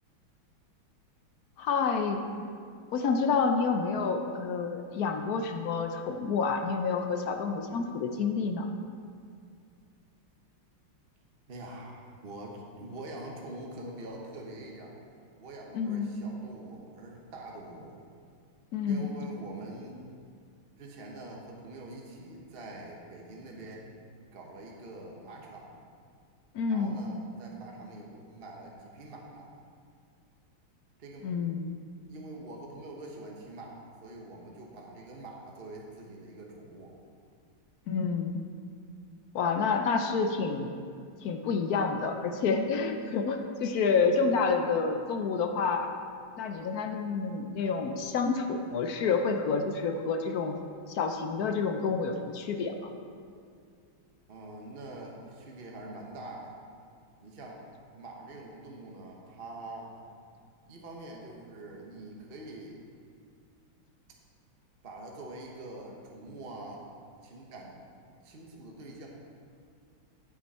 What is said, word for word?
嗨，我想知道你有没有呃养过什么宠物啊？你有没有和小动物相处的经历呢？哎呀，我我养的宠物可能比较特别一点儿，我养的不是小动嗯物，而是大动物。因嗯为我们之前呢和朋友一起在北京那边搞了一个马场，然后呢嗯在马场里我们买了几匹马。这个嗯因为我和朋友都喜欢骑马，所以我们就把这个马作为自己的一个宠物。嗯，哇，那那是挺挺不一样的，而且就是这么大的动物的话，那你跟它们那种相处模式会和就是和这种小型的这种动物有什么区别吗？嗯，那区别还是蛮大的。你像马这种动物呢，它一方面就是你可以把它作为一个宠物啊、情感倾诉的对象，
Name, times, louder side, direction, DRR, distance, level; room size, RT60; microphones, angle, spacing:
voice 1, 1.6-2.3 2.9-8.7 15.7-16.1 18.7-19.0 26.5-27.0 31.2-31.8 37.9-38.4 39.3-40.7 41.2-45.9 46.4-50.6 50.9-52.7, left 5 dB, 65° left, 5 dB, 0.9 m, -29 dB
voice 2, 11.5-14.9 15.4-18.0 18.9-20.0 20.8-23.9 24.3-25.7 26.7-29.5 31.0-31.3 32.1-36.9 54.3-56.5 57.2-57.6 57.9-60.1 60.7-62.8 64.8-66.8 67.2-67.8 68.2-69.1, right 2 dB, 35° right, -1 dB, 1.1 m, -45 dB
14.0 x 7.7 x 4.3 m, 2.3 s
omnidirectional pair, 2.3 m